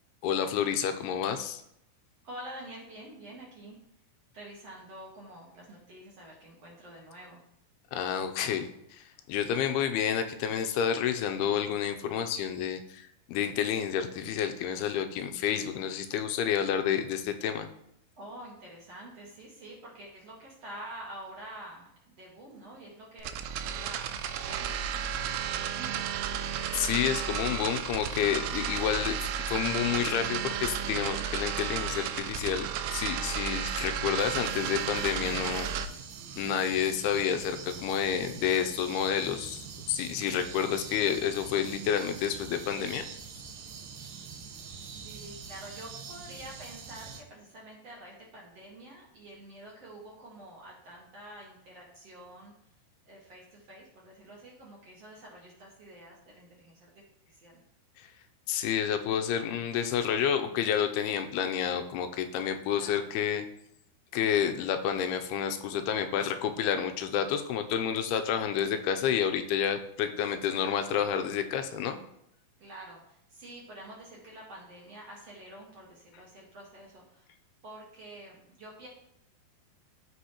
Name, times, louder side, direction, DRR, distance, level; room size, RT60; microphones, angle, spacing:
voice 1, 0.2-1.6 7.9-8.7 9.3-17.7 26.7-29.2 29.5-35.7 36.4-43.1 58.0-58.1 58.5-63.4 64.1-72.0, left 8 dB, 85° left, 7 dB, 2.6 m, -29 dB
voice 2, 2.2-3.8 4.3-7.4 8.3-8.6 18.2-26.1 44.8-52.5 53.1-57.6 62.7-63.1 72.6-77.3 77.6-78.9, right 1 dB, 55° right, -4 dB, 2.0 m, -47 dB
sound 1, 23.2-35.9, right 8 dB, 90° right, 2.6 m, -33 dB
sound 2, 34.2-47.2, right 6 dB, 75° right, 2.4 m, -44 dB
14.5 x 5.3 x 2.9 m, 0.76 s
omnidirectional pair, 4.5 m